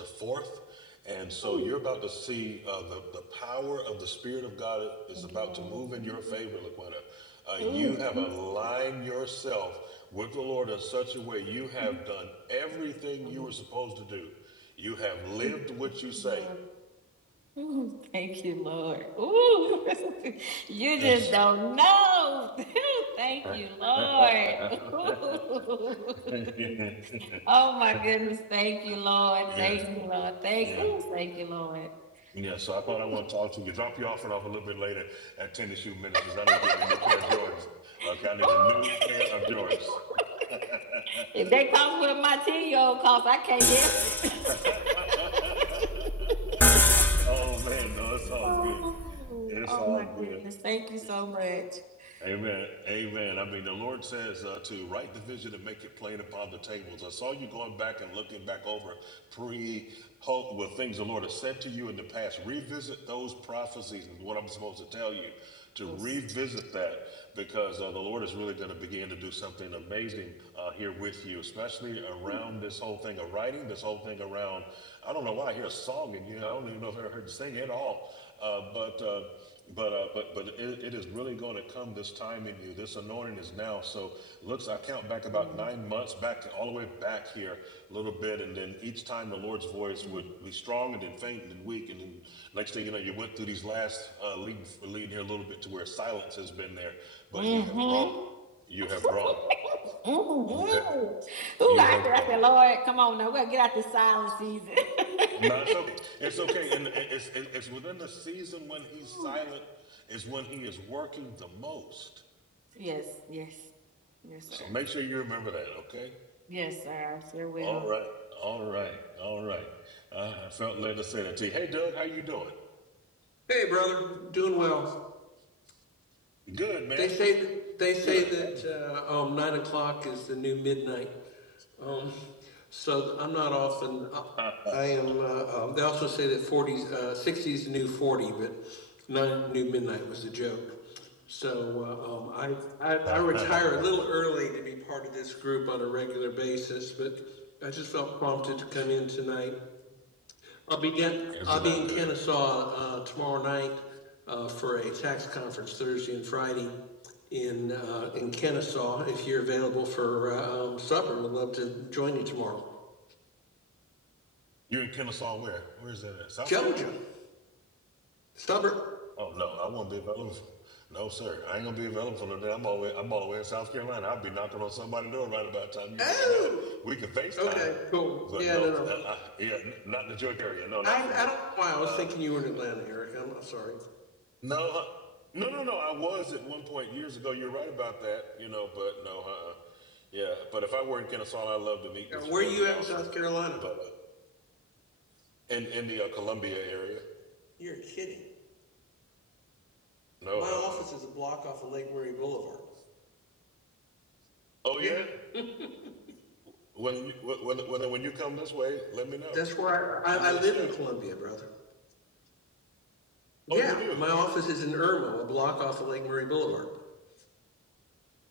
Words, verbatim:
forth. And so you're about to see uh, the, the power of the Spirit of God is about to move in your favor, LaQuetta. Uh, you have aligned yourself with the Lord in such a way you have done everything you were supposed to do. You have lived what you say. Ooh, thank you, Lord. Ooh, you just don't know. Thank you, Lord. Oh, my goodness. Thank you, Lord. Thank you, Lord. Thank you. Thank you, Lord. Yeah, so I thought I want to talk to you. Drop you off and off a little bit later at Tennessee Ministries. I need to get a new pair of Jordans. Okay, I need a new pair of Jordans. If they come with my ten-year-old cost, I can't get it. Oh, man, no, it's all good. It's oh, all my good. Goodness. Thank you so much. Amen. Amen. I mean, the Lord says uh, to write the vision and make it plain upon the tables. I saw you going back and looking back over pre, hope with things the Lord has said to you in the past. Revisit those prophecies and what I'm supposed to tell you. To yes. revisit that, because uh, the Lord is really going to begin to do something amazing uh, here with you, especially around this whole thing of writing, this whole thing around, I don't know why I hear a song in you. I don't even know if I ever heard you sing at all. Uh, but uh, but uh, but but it, it is really going to come this time in you. This anointing is now. So looks, I count back about nine months back, to, all the way back here a little bit, and then each time the Lord's voice would be strong and then faint and then weak, and then next thing you know, you went through these last uh, leading, leading here a little bit to where silence has been there, but mm-hmm. you have grown. You have grown. Mm-hmm. You have, Ooh, I have said, Lord, come on now, we'll get out the silent season. No, it's okay. It's okay. And it's, it's within the season when he's silent is when he is working the most. Yes, yes. Yes, sir. So make sure you remember that, okay? Yes, sir. I sure will. All right, all right, all right. Uh, I felt led to say that to you. Hey, Doug, how you doing? Hey, brother. Doing well. Good, man. They say that, they say that uh, um, nine o'clock is the new midnight. Um, so I'm not often. I, I am. Uh, um, they also say that forties, uh, sixties new forty, but nine new midnight was a joke. So uh, um, I, I I retire a little early to be part of this group on a regular basis, but I just felt prompted to come in tonight. I'll be in, I'll be in Kennesaw uh, tomorrow night. Uh, for a tax conference Thursday and Friday in uh, in Kennesaw. If you're available for uh, um, supper, we'd love to join you tomorrow. You're in Kennesaw where? Where is that at? South Georgia. Suburb. Oh no, I won't be available. No sir, I ain't gonna be available for the day. I'm all the way. I'm all the way in South Carolina. I'll be knocking on somebody's door right about time. Oh. We can FaceTime. Okay, cool. But yeah, no, no, no. I, yeah, not in the Georgia area. No, I, I don't know why I was uh, thinking you were in Atlanta, Eric. I'm not sorry. No, no, no, no. I was at one point years ago. You're right about that, you know. But no, uh, yeah. But if I were in Kennesaw, I'd love to meet you. Yeah, where are you at in South Carolina? But, uh, in in the uh, Columbia area. You're kidding. No. My uh, office is a block off of Lake Murray Boulevard. Oh yeah. when, you, when when when you come this way, let me know. That's where I I, I live in Columbia, brother. Oh, yeah, my office is in Irmo, a block off of Lake Murray Boulevard.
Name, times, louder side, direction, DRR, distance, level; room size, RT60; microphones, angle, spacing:
voice 1, 0.0-16.5 19.6-19.8 21.0-21.3 23.4-23.6 23.9-26.0 26.3-27.7 27.9-28.0 28.9-29.0 29.5-29.9 30.6-30.9 32.3-37.6 37.8-40.0 40.5-41.8 44.4-46.6 46.9-48.8 49.1-50.4 51.0-51.1 52.2-98.1 98.7-99.3 100.5-100.8 101.7-102.3 105.4-112.1 114.5-116.1 117.6-122.5 126.5-127.1 128.0-128.5 134.4-134.8 143.1-143.6 143.9-144.2 148.7-148.9 151.3-152.1 164.7-166.8 169.2-176.5 176.8-177.7 178.3-181.3 181.8-182.1 182.3-182.4 184.4-184.9 185.3-192.9 193.6-193.9 195.5-197.0 200.2-200.9 204.6-205.1 206.7-209.4 210.1-210.7 213.5-214.0, right 2 dB, 20° right, 4 dB, 2.3 m, -36 dB
voice 2, 7.6-8.3 15.4-15.5 16.4-16.5 17.6-26.1 26.7-26.8 27.5-31.9 36.1-37.4 38.0-38.1 38.4-40.5 41.1-44.5 45.1-45.7 46.0-46.8 48.4-51.7 52.0-52.2 65.8-66.0 72.3-72.4 90.0-90.2 97.3-98.1 99.0-99.8 100.0-105.7 106.5-106.6 109.1-109.4 112.8-113.5 114.2-114.7 116.5-117.8, right 4 dB, 35° right, 5 dB, 2.4 m, -27 dB
sound 1, 43.6-49.4, left 1 dB, 10° left, 1.7 m, -27 dB
voice 3, 123.5-124.9 127.0-127.5 127.8-131.1 131.8-134.2 134.7-140.6 140.9-147.1 147.6-149.5 150.4-153.7 154.3-156.7 157.3-162.6 166.4-166.9 168.4-168.8 176.0-176.6 177.4-178.9 180.8-183.8 192.1-193.6 197.6-198.2 200.3-202.5 204.8-205.0 205.3-205.9 209.3-211.5 213.5-216.6, left 2 dB, 50° left, 3 dB, 4.7 m, -30 dB
29.0 x 20.5 x 8.4 m, 1.1 s
head